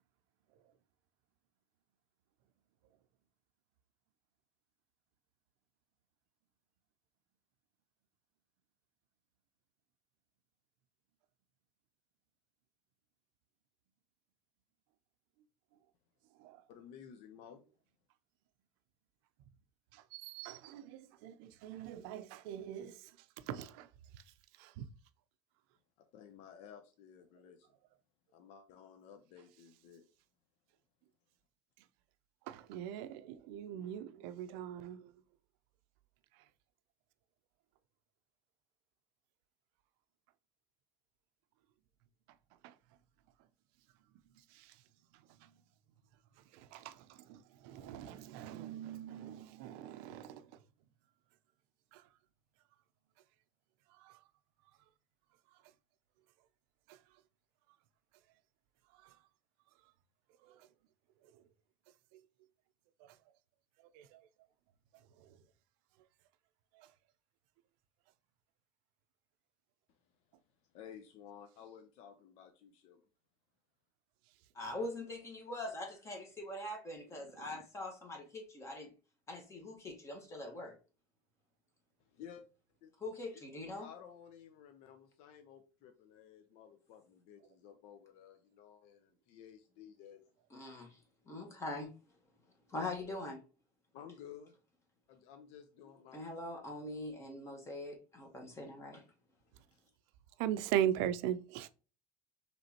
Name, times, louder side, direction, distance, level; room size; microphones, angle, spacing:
voice 1, 16.7-17.6 26.0-27.8 28.3-30.1 70.7-73.0 82.1-82.4 82.8-82.9 83.8-90.2 91.3-91.4 93.9-94.5 95.1-96.2 99.7-99.8, left 8 dB, 70° left, 0.7 m, -55 dB
voice 2, 19.9-23.1 23.4-23.9 24.1-24.2 24.6-24.9 32.5-35.2 42.6-42.7 44.5-44.8 45.4-45.5 46.5-50.5 51.9-52.0 54.0-54.2 56.9-57.0 59.0-59.1 60.4-60.7 61.3-61.4 62.1-62.2 63.0-63.2 63.8-64.3 65.2-65.4 66.7-66.9 100.4-101.7, right 11 dB, 85° right, 0.4 m, -40 dB
voice 3, 74.5-78.9 79.3-80.7 83.0-83.9 90.5-91.0 91.3-91.9 92.7-93.4 96.1-99.0, left 2 dB, 25° left, 1.4 m, -43 dB
5.1 x 3.2 x 2.8 m
cardioid pair, 130°, 12 cm